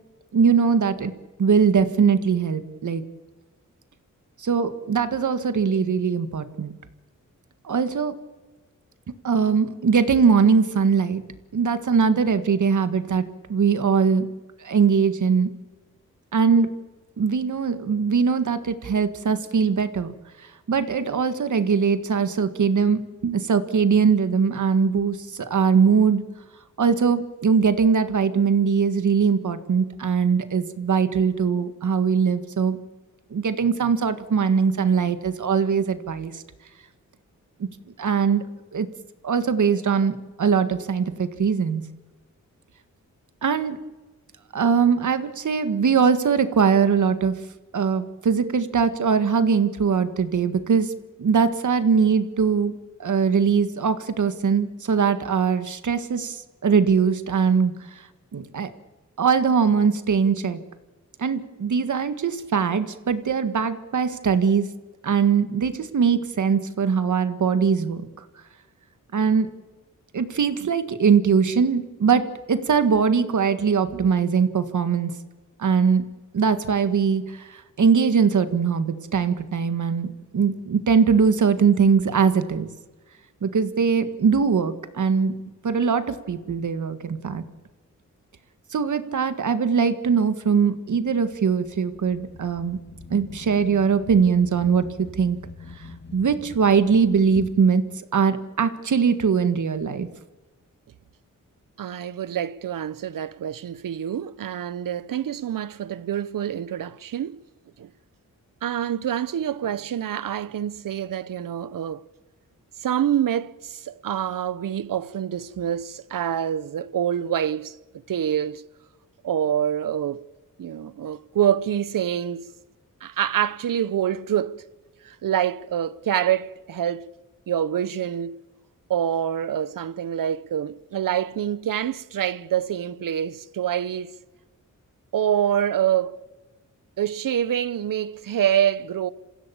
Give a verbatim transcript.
you know that it will definitely help. Like, so that is also really, really important. Also, um, getting morning sunlight, that's another everyday habit that we all engage in. And we know we know that it helps us feel better, but it also regulates our circadian circadian rhythm and boosts our mood. Also, you know, getting that vitamin D is really important and is vital to how we live. So getting some sort of morning sunlight is always advised, and it's also based on a lot of scientific reasons. And um, I would say we also require a lot of uh, physical touch or hugging throughout the day, because that's our need to uh, release oxytocin so that our stress is reduced and uh, all the hormones stay in check. And these aren't just fads, but they are backed by studies, and they just make sense for how our bodies work. And it feels like intuition, but it's our body quietly optimizing performance. And that's why we engage in certain habits time to time and tend to do certain things as it is, because they do work. And for a lot of people, they work, in fact. So, with that, I would like to know from either of you if you could um, share your opinions on what you think. Which widely believed myths are actually true in real life? I would like to answer that question for you. And uh, thank you so much for that beautiful introduction. And to answer your question, I, I can say that, you know, uh, some myths uh, we often dismiss as old wives' tales or, uh, you know, uh, quirky sayings a- actually hold truth, like uh, carrot helps your vision, or uh, something like um, lightning can strike the same place twice, or uh, uh, shaving makes hair grow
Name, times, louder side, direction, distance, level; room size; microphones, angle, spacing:
voice 1, 0.3-1.1 1.4-3.0 4.4-6.7 7.6-8.1 9.2-11.2 11.5-13.2 13.5-14.3 14.6-15.5 16.3-16.7 17.2-20.1 20.7-26.2 26.8-32.8 33.3-36.4 38.0-38.4 38.7-38.9 39.2-41.8 43.4-43.8 44.5-47.4 47.7-50.9 51.2-52.7 53.0-57.7 58.3-58.7 59.2-60.6 61.2-64.7 65.0-68.1 69.1-69.5 70.1-75.1 75.6-76.1 76.3-80.1 80.3-82.7 83.4-85.3 85.6-87.4 88.7-92.8 93.1-95.4 96.1-97.8 98.1-100.1, right 6 dB, 65° right, 1.7 m, -21 dB
sound 1, 90.9-97.6, left 4 dB, 30° left, 2.2 m, -44 dB
voice 2, 101.8-107.4 107.8-107.9 108.6-112.0 112.8-117.8 118.1-118.6 119.2-120.2 120.6-122.5 123.0-124.6 125.0-127.1 127.5-128.4 128.9-134.1 135.1-136.2 137.0-139.1, right 10 dB, 85° right, 0.8 m, -26 dB
28.0 x 16.0 x 7.1 m
wide cardioid pair, 100°, 32 cm